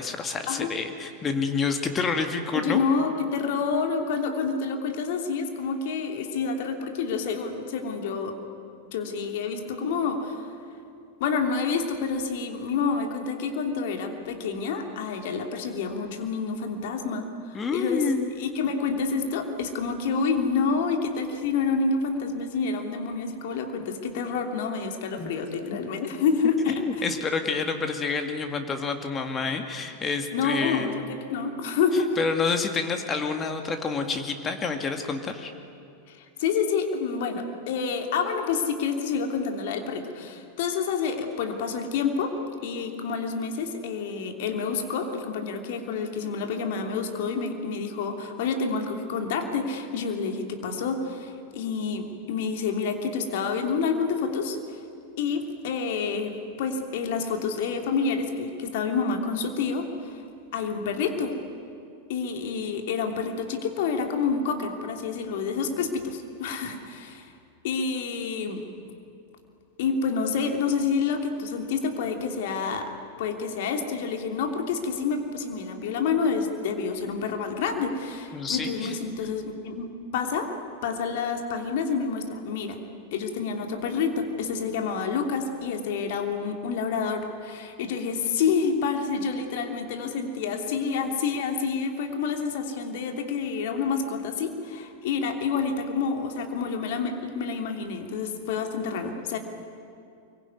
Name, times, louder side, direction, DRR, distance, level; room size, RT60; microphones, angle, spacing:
voice 1, 0.0-2.8 17.5-18.3 25.2-25.3 26.7-31.0 32.2-35.5 78.3-78.9, left 5 dB, 20° left, 5 dB, 2.1 m, -28 dB
voice 2, 2.5-8.4 8.8-10.4 11.2-18.0 18.4-27.0 30.3-30.9 31.3-32.2 36.1-42.3 42.6-54.6 55.2-60.2 60.5-61.4 62.1-67.3 67.6-68.6 69.8-72.9 73.2-79.9 80.1-80.5 80.8-82.8 83.1-99.4, left 5 dB, 50° left, 4 dB, 3.1 m, -28 dB
25.0 x 23.0 x 9.5 m, 2.5 s
figure-of-eight pair, 90°, 0 cm